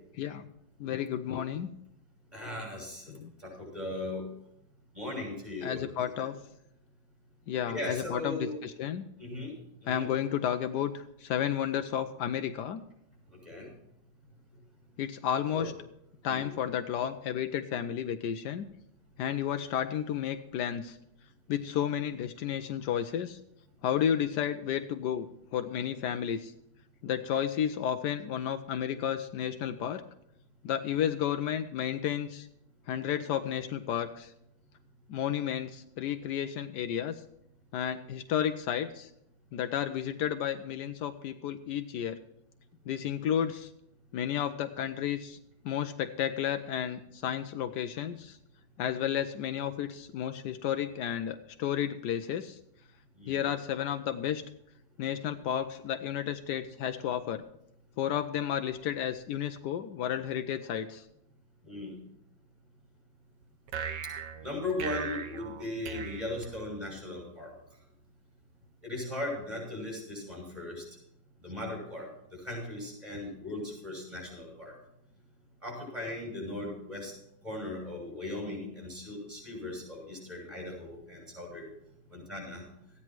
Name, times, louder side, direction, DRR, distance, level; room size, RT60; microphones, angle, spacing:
voice 1, 0.2-0.5 0.8-1.7 3.1-3.3 5.6-6.3 7.5-9.0 9.9-12.8 15.0-15.7 16.2-18.7 19.2-21.0 21.5-23.4 23.8-26.5 27.0-30.0 30.6-32.5 32.9-34.3 35.1-37.1 37.7-39.1 39.5-42.2 42.9-43.7 44.1-45.4 45.6-48.4 48.8-52.6 53.3-54.4 55.0-57.4 58.0-61.0, left 9 dB, 80° left, 9 dB, 1.2 m, -32 dB
voice 2, 2.3-3.1 3.4-4.3 4.9-5.9 7.7-8.6 9.2-10.1 13.3-13.7 15.5-15.7 16.3-16.5 53.2-53.5 61.6-62.0 64.4-67.5 68.8-70.8 71.4-74.7 75.6-77.1 77.4-81.7 82.1-82.6, left 2 dB, 15° right, -3 dB, 6.4 m, -38 dB
sound 1, 63.7-67.1, right 7 dB, 80° right, 1.5 m, -39 dB
14.5 x 9.8 x 4.6 m, 0.77 s
omnidirectional pair, 1.9 m